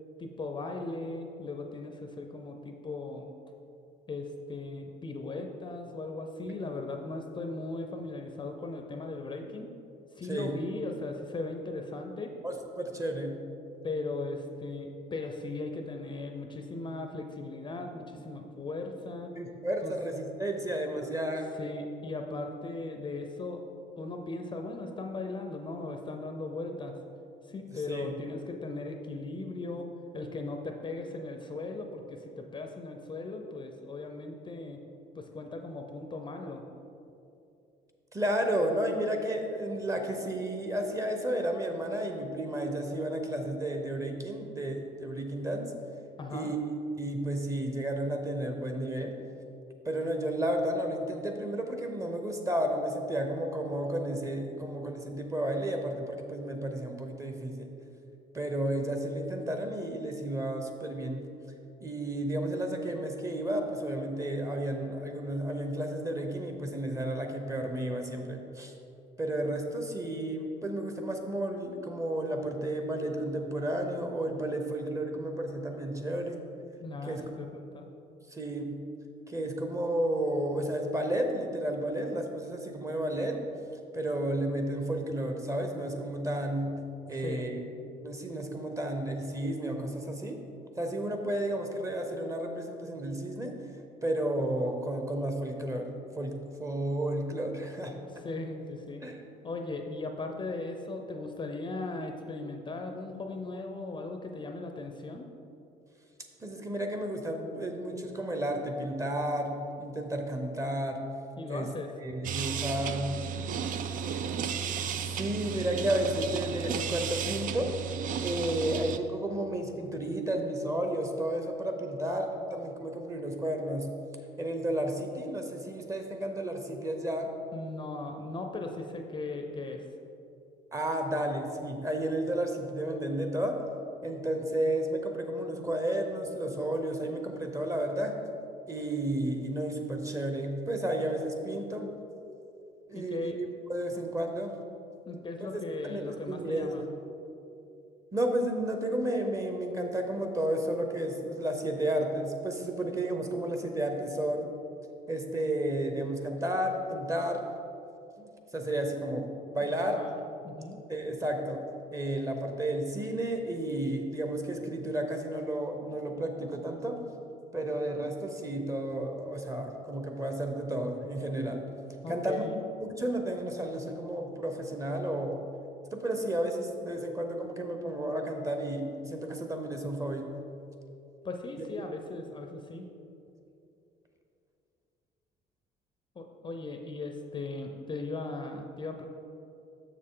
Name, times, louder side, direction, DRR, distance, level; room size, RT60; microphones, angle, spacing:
voice 1, 0.2-3.3 4.1-9.7 10.2-12.3 13.8-19.3 19.8-19.9 21.5-23.6 24.0-27.0 27.5-29.9 30.1-34.8 35.1-36.7 46.2-46.5 76.8-77.9 87.1-87.5 98.1-99.0 99.4-105.3 111.4-111.9 127.5-129.9 142.9-143.4 145.1-146.9 159.6-160.2 160.4-160.8 172.0-172.6 181.2-182.9 186.2-189.1, left 3 dB, 30° left, 4 dB, 0.5 m, -38 dB
voice 2, 12.4-13.4 19.4-21.5 27.9-28.2 38.1-45.7 46.3-46.6 47.0-49.1 49.9-57.7 58.3-61.3 61.8-68.7 69.2-76.4 77.0-77.2 78.3-78.7 79.3-83.4 83.9-86.8 87.1-87.6 88.0-90.4 90.8-93.6 94.0-96.3 96.6-98.0 99.0-99.2 106.4-111.1 111.5-111.7 112.0-113.1 115.1-117.8 118.2-123.9 124.4-127.3 130.7-133.6 134.0-138.1 138.7-141.9 142.9-143.3 143.7-144.5 145.4-145.5 145.8-146.7 148.1-154.5 155.1-157.4 158.2-159.3 159.5-160.0 160.9-161.7 161.9-167.0 167.5-171.7 172.1-172.6 172.9-175.4 175.9-180.3, right 1 dB, 20° right, 4 dB, 0.8 m, -32 dB
sound 1, 112.2-119.0, right 7 dB, 55° right, 0.4 m, -34 dB
6.7 x 6.6 x 3.8 m, 2.7 s
cardioid pair, 110°, 17 cm